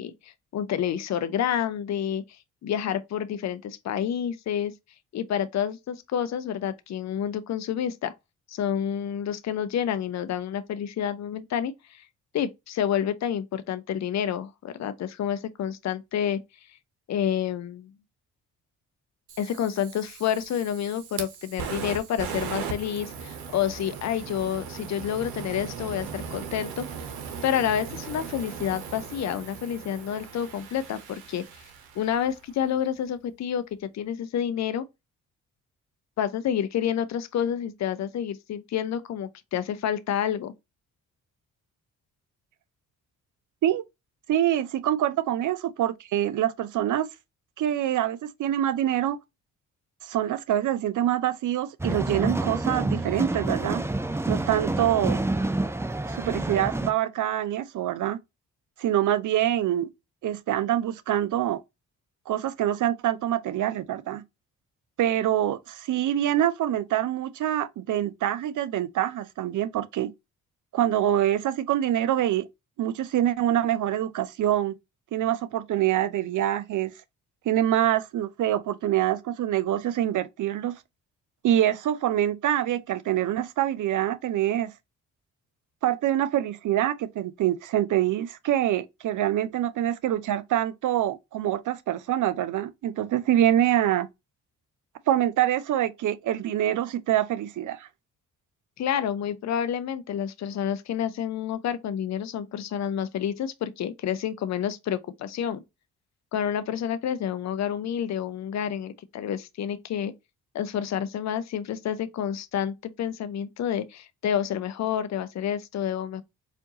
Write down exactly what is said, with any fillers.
un televisor grande, viajar por diferentes países y para todas estas cosas, ¿verdad? Que en un mundo consumista son los que nos llenan y nos dan una felicidad momentánea, y se vuelve tan importante el dinero, ¿verdad? Es como ese constante, em, ese constante esfuerzo de uno mismo por obtener dinero para ser más feliz, o si, ay, yo, si yo logro tener esto, voy a estar contento, pero a la vez es una felicidad vacía, una felicidad no del todo completa, porque una vez que ya logras ese objetivo, que ya tienes ese dinero, vas a seguir queriendo otras cosas y te vas a seguir sintiendo como que te hace falta algo. Sí, sí, sí concuerdo con eso, porque las personas que a veces tienen más dinero son las que a veces se sienten más vacíos y los llenan cosas diferentes, ¿verdad? No tanto su felicidad va abarcada en eso, ¿verdad? Sino más bien este, andan buscando cosas que no sean tanto materiales, ¿verdad? Pero sí viene a fomentar mucha ventaja y desventajas también, porque cuando es así con dinero, ve, muchos tienen una mejor educación, tienen más oportunidades de viajes, tienen más, no sé, oportunidades con sus negocios e invertirlos. Y eso fomenta, ve, que al tener una estabilidad tenés parte de una felicidad, que te, te sentís que, que realmente no tenés que luchar tanto como otras personas, ¿verdad? Entonces sí viene a, a fomentar eso de que el dinero sí te da felicidad. Claro, muy probablemente las personas que nacen en un hogar con dinero son personas más felices porque crecen con menos preocupación. Cuando una persona crece en un hogar humilde o un hogar en el que tal vez tiene que esforzarse más, siempre está ese constante pensamiento de debo ser mejor, debo hacer esto, debo me-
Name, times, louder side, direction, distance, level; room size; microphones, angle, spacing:
voice 1, 0.0-2.2 2.6-4.7 5.1-8.1 8.5-12.0 12.3-16.4 17.1-17.9 19.4-26.8 27.4-31.4 32.0-34.8 36.2-40.5 98.8-105.6 106.3-110.1 110.5-116.2, left 9 dB, 45° left, 0.6 m, -29 dB
Fire, 19.3-32.4, right 7 dB, 75° right, 0.9 m, -38 dB
voice 2, 44.3-47.1 47.6-49.2 50.0-53.8 54.3-55.2 56.1-58.2 58.8-59.9 60.2-61.6 62.3-64.2 65.0-70.1 70.7-72.5 72.8-74.7 75.1-76.9 77.5-80.8 81.4-84.7 85.8-94.1 95.1-97.9, right 12 dB, 55° right, 0.6 m, -25 dB
sound 1, 51.8-56.9, right 2 dB, 5° right, 0.5 m, -28 dB
4.4 x 2.6 x 2.8 m
hypercardioid pair, 45°, 37 cm